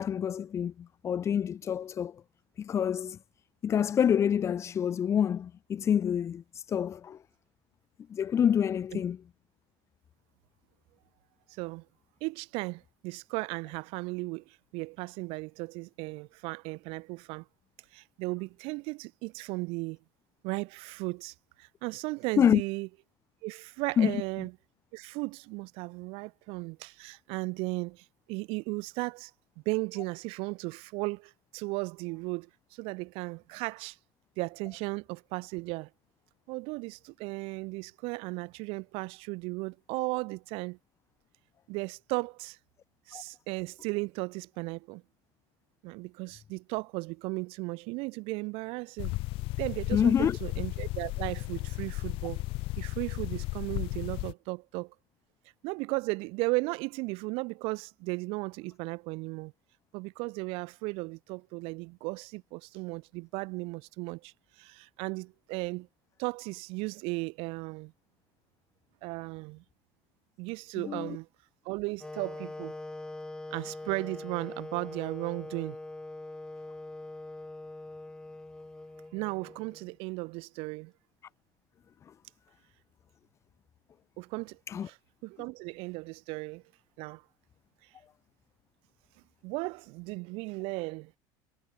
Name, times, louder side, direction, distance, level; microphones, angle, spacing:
voice 1, 0.0-2.2 2.6-3.2 3.6-7.2 8.1-9.2 22.4-22.6 24.0-24.2 43.1-43.2 49.9-50.4 70.8-71.2 84.7-84.9, left 8 dB, 30° left, 0.6 m, -27 dB
voice 2, 11.5-11.9 12.2-17.5 17.9-20.0 20.4-22.9 23.4-24.5 24.9-29.3 29.7-34.0 34.4-35.9 36.5-40.8 41.7-42.6 43.1-45.0 45.8-49.2 49.6-52.5 52.8-54.9 55.6-59.5 59.9-65.9 66.2-67.9 69.0-69.6 70.4-71.3 71.6-72.7 73.5-75.8 79.1-80.9 84.2-84.6 84.9-85.0 85.2-86.6 87.0-87.2 89.4-91.1, right 26 dB, 65° right, 5.7 m, -36 dB
sound 1, 49.0-54.3, left 21 dB, 60° left, 3.5 m, -34 dB
Wind instrument woodwind instrument, 72.0-80.0, left 2 dB, 5° left, 3.9 m, -43 dB
cardioid pair, 135°, 10 cm